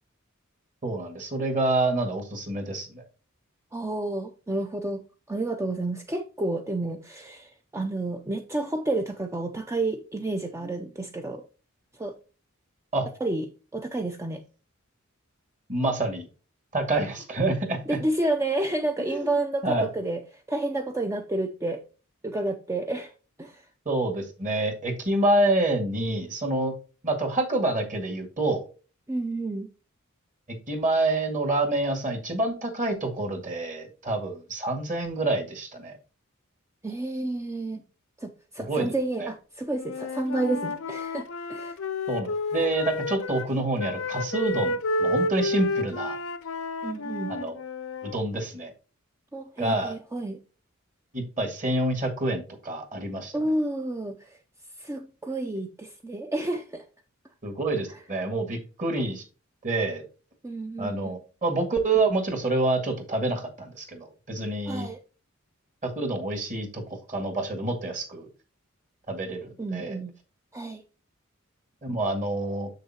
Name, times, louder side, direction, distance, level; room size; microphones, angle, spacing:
voice 1, 0.8-3.0 12.9-13.1 15.7-16.3 16.7-18.0 19.1-19.4 19.6-19.9 23.9-26.7 27.0-28.6 30.7-35.9 38.7-38.9 39.2-39.3 42.1-46.2 47.3-47.6 48.0-48.7 49.6-49.9 51.1-53.3 57.4-59.2 59.6-60.0 60.8-64.9 65.8-68.3 69.1-70.0 71.8-72.7, right 2 dB, 35° right, 1.9 m, -27 dB
voice 2, 3.7-5.0 5.3-11.4 12.0-12.2 13.2-13.5 13.7-14.4 17.9-21.8 22.2-23.1 23.4-23.7 29.1-29.7 36.8-37.8 38.2-41.8 46.8-47.3 49.3-50.4 53.3-54.4 54.8-56.8 57.9-58.0 60.4-61.1 64.7-65.0 69.6-70.1 70.5-70.8, right 2 dB, 15° right, 0.5 m, -30 dB
Wind instrument woodwind instrument, 39.8-43.5 43.8-48.2, left 2 dB, 80° left, 0.7 m, -30 dB
7.3 x 6.5 x 2.8 m
head